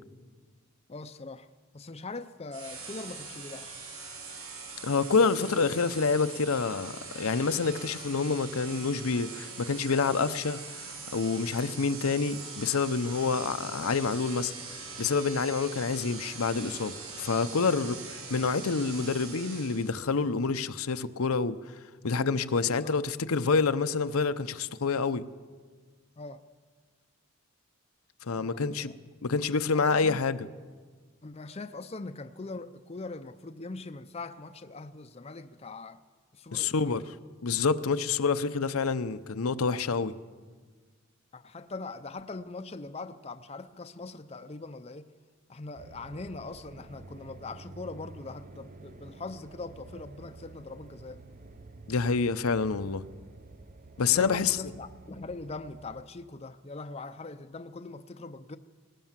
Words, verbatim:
اه الصراحه، بس مش عارف آه، كولر ما خدش ليه بقى. هو كولر الفترة الأخيرة في لعيبة كتيرة، يعني مثلا اكتشفوا إن هما ما كانوش بي ما كانش بيلعب قفشة أو مش عارف مين تاني، بسبب إن هو ع- علي معلول مثلا، بسبب إن علي معلول كان عايز يمشي بعد الإصابة. فكولر من نوعية المدربين اللي بيدخلوا الأمور الشخصية في الكورة و... ودي حاجة مش كويسة. يعني أنت لو تفتكر فايلر مثلا، فايلر كان شخصيته قوية قوي، اه فما كانش ما كانش بيفرق معاه أي حاجة. انا شايف اصلا ان كان كولر كولر المفروض يمشي من ساعه ماتش الاهلي والزمالك بتاع السوبر السوبر، الافريقي. بالظبط، ماتش السوبر الأفريقي ده فعلا كان نقطة وحشة قوي. حتى انا ده، حتى الماتش اللي بعده بتاع مش عارف كاس مصر تقريبا ولا ايه، احنا عانينا اصلا، احنا كنا ما بنلعبش كوره برضو، ده ده بالحظ كده وبتوفيق ربنا كسبنا ضربات جزاء. دي حقيقة فعلا والله. بس أنا ولا الماتش ده بحس، بتاع حرق الدم بتاع باتشيكو ده، يا لهوي على حرقه الدم، كل ما افتكره بتجد.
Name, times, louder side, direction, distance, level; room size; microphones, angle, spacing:
voice 1, 0.9-1.5 1.7-3.7 22.6-23.0 26.2-26.4 28.4-29.0 29.7-30.2 31.2-36.0 36.3-37.0 41.3-45.1 45.5-51.2 54.0-58.6, left 3 dB, 25° left, 0.5 m, -42 dB
sound 1, 2.5-20.1, right 4 dB, 75° right, 7.4 m, -42 dB
voice 2, 4.8-10.9 11.1-14.5 15.0-21.6 22.0-25.2 28.2-28.9 29.2-30.5 36.5-37.0 37.4-40.1 51.9-53.0 54.0-54.6, left 4 dB, 75° left, 0.7 m, -27 dB
sound 2, 45.8-56.1, right 2 dB, 35° right, 0.7 m, -50 dB
19.5 x 18.5 x 7.4 m
head